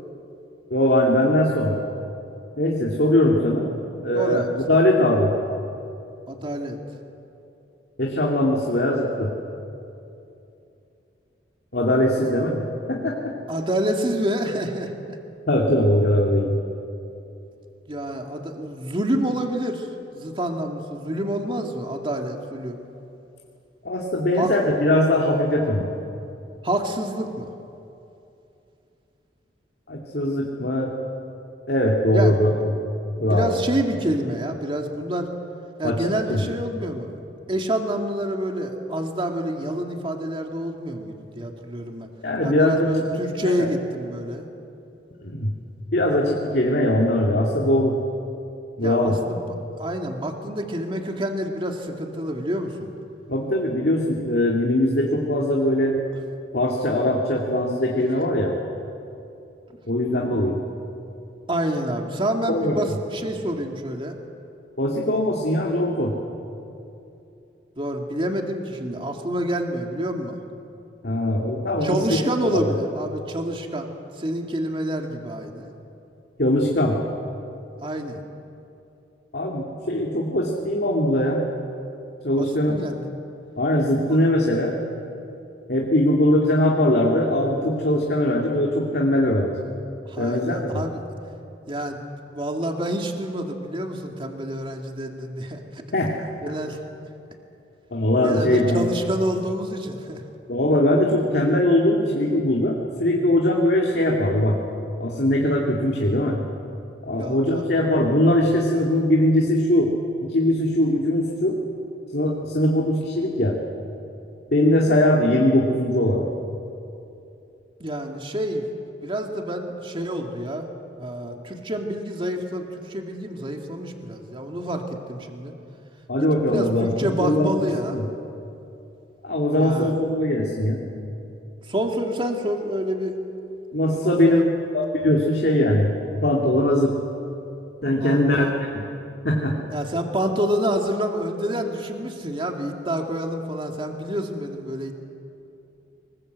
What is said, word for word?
Yo hani benden sonra. Neyse soruyorum sana. Ee, Dolar. Adalet abi. Adalet. Yaşamlanması veya zıttı. Adaletsiz değil mi? Adaletsiz mi? Tabii tabii o kadar değil. Ya ada- zulüm olabilir. Zıt anlamlısı. Zulüm olmaz mı? Adalet, zulüm. Aslında benzer Hak, de biraz daha hafiflet onu. haksızlık mı? Haksızlık mı? Evet doğru. Ya Bravo. biraz Bravo. şey bir kelime ya. Biraz bunlar ya Açık genelde şey kelime. olmuyor mu? Eş anlamlıları böyle az daha böyle yalın ifadelerde olmuyor muydu diye hatırlıyorum ben. Yani Ben biraz biraz böyle Türkçe'ye gittim böyle. biraz açık bir kelime ya onlar da. Aslında doğru. Ya aslında Bravo. ba- aynen baktığında kelime kökenleri biraz sıkıntılı biliyor musun? Tabii tabii biliyorsun e, dilimizde çok fazla böyle Farsça, Arapça, Fransızca kelime var ya. O yüzden dolayı. Aynen abi. Sana ben bir basit bir şey sorayım şöyle. Basit olmasın ya zor zor. Zor. Bilemedim ki şimdi. Aklıma gelmiyor biliyor musun? Ha, o, tamam, o Çalışkan senin olabilir. Abi çalışkan. Senin kelimeler gibi aynı. çalışkan. Aynı. Abi şey çok basit değil mi ama burada ya? Basit mi Çalışkanın. geldi? Aynen zıttı ne mesela? Hep ilkokulda bize ne yaparlardı? Abi çok çalışkan öğrenci, böyle çok tembel öğrenci. Sevmezler Aynen mi? abi. Ya vallahi ben hiç duymadım biliyor musun tembel öğrenci dedin diye. Genel, Allah genelde şey, çalışkan olduğumuz için. valla ben de çok tembel olduğum için ilkokulda sürekli hocam böyle şey yapardı bak. Aslında ne kadar kötü bir şey değil mi? Aa, hocam şey Yapma. yapar. Bunlar işte sınıfın birincisi şu, ikincisi şu, üçüncüsü şu. Sınıf, sınıf otuz kişilik ya. Beni de sayardı yirmi dokuzuncu olarak. Yani şey biraz da ben şey oldu ya. Aa, Türkçem bilgi zayıfla Türkçe bilgim zayıflamış biraz. Ya onu fark ettim şimdi. Hadi Gidip bakalım o biraz zaman. Türkçe Son sorudan bakmalı ya. başlayalım. Ha, o zaman son Ya soruma gelsin ya. son soru sen sor öyle bir Nasılsa benim hazırlayayım. biliyorsun şey yani. Pantolon hazır. Sen kendi Allah. derdin. Ya sen pantolonu hazırlama. Önceden düşünmüşsün ya bir iddia koyalım falan. Sen biliyorsun benim böyle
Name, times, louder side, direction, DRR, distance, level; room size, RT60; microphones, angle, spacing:
voice 1, 0.7-1.8 2.6-3.7 4.0-5.3 8.0-9.3 11.7-13.3 15.5-16.5 23.8-25.9 29.9-30.9 31.7-32.5 33.2-33.6 35.8-36.5 42.2-43.1 43.3-43.7 45.2-45.5 45.9-48.0 48.8-49.2 53.3-56.0 56.5-58.5 59.9-60.6 62.5-62.9 64.8-66.1 71.0-72.6 76.4-77.0 79.3-81.4 82.2-82.8 83.6-84.7 85.7-89.5 90.2-90.8 95.9-96.3 97.9-98.9 100.5-104.6 105.0-106.4 107.0-109.9 110.2-111.6 112.1-113.6 114.5-116.3 126.1-127.5 127.9-128.0 129.2-130.8 133.7-134.4 134.7-135.9 136.2-136.9 137.8-138.8 139.2-139.6, left 1 dB, 60° left, -2 dB, 2.5 m, -21 dB
voice 2, 4.1-4.6 6.3-6.8 13.5-14.9 17.9-19.9 20.1-22.8 24.4-24.5 26.6-27.5 32.1-32.3 33.2-35.3 35.8-37.1 37.5-42.1 42.4-44.5 48.8-49.5 49.8-52.7 61.5-64.1 67.8-70.4 71.8-73.9 74.2-75.7 77.8-78.2 82.4-83.0 84.1-84.2 90.1-91.0 91.7-92.0 92.3-95.8 96.4-96.8 98.2-100.2 107.2-107.6 117.8-118.6 119.0-120.7 121.0-125.5 126.2-128.0 129.6-129.9 131.7-133.1 133.9-134.5 138.0-138.5 139.7-144.9, right 1 dB, 30° right, 3 dB, 2.2 m, -28 dB
25.5 x 21.0 x 8.1 m, 2.7 s
head